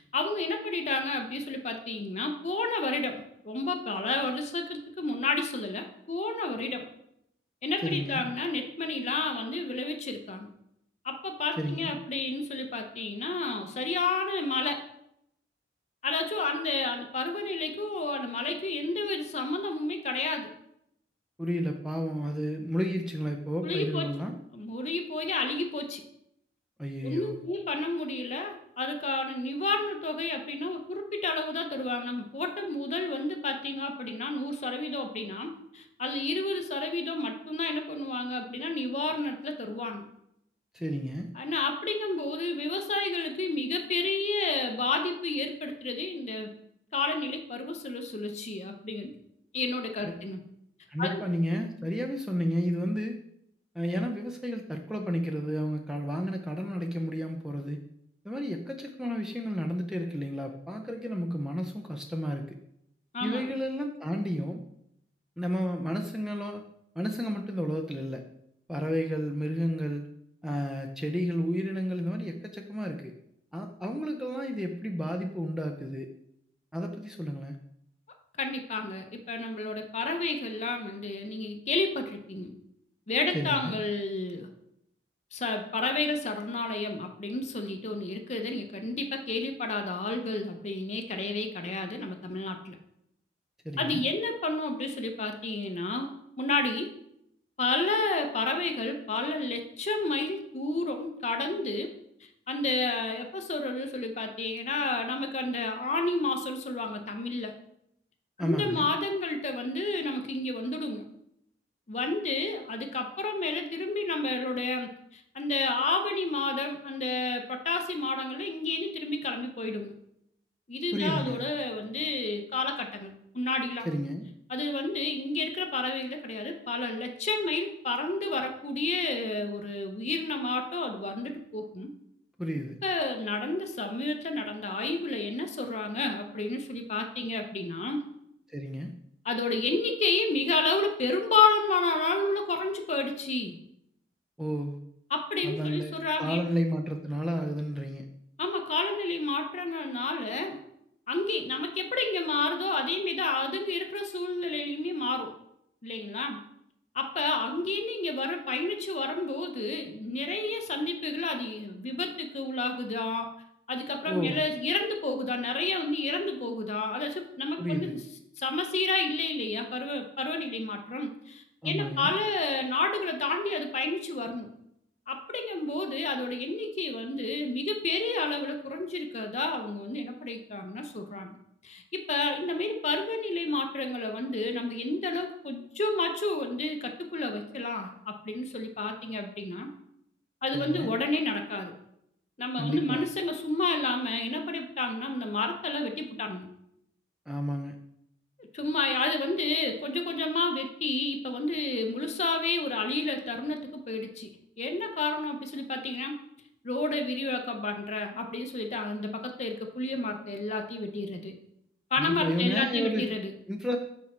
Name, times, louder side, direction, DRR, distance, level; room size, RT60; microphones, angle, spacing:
voice 1, 0.1-6.9 7.6-10.5 11.0-14.8 16.0-20.5 23.6-24.0 24.5-26.0 27.0-40.0 41.3-46.5 46.9-49.1 49.5-50.4 51.0-51.2 63.1-63.4 78.4-82.5 83.1-84.5 85.3-92.8 93.8-96.9 97.6-101.9 102.5-107.5 108.4-111.0 111.9-119.9 120.7-123.9 124.5-131.9 132.8-138.0 139.2-143.6 145.1-146.4 148.4-150.6 151.1-155.3 155.8-156.4 156.9-163.3 163.7-168.0 168.4-174.5 175.1-181.4 181.6-189.7 190.4-191.7 192.4-196.5 198.5-206.2 206.6-211.3 211.9-213.3, left 3 dB, 40° left, 6 dB, 0.6 m, -31 dB
voice 2, 7.8-8.2 11.6-11.9 21.4-24.4 26.8-27.4 40.7-41.3 50.1-50.2 50.9-53.2 53.7-57.8 58.2-62.6 63.2-64.6 65.4-66.6 67.0-68.2 68.7-70.1 70.4-73.1 73.5-76.1 76.7-77.6 83.3-83.7 93.6-94.0 108.4-108.9 120.9-121.4 123.9-124.2 132.4-132.8 138.5-138.9 144.4-144.8 145.4-148.1 164.1-164.4 167.6-168.0 171.6-172.1 190.5-190.9 192.6-193.0 197.3-197.8 212.0-213.1 213.5-213.8, equal, 5° right, 3 dB, 0.4 m, -32 dB
6.1 x 4.2 x 4.3 m, 0.76 s
head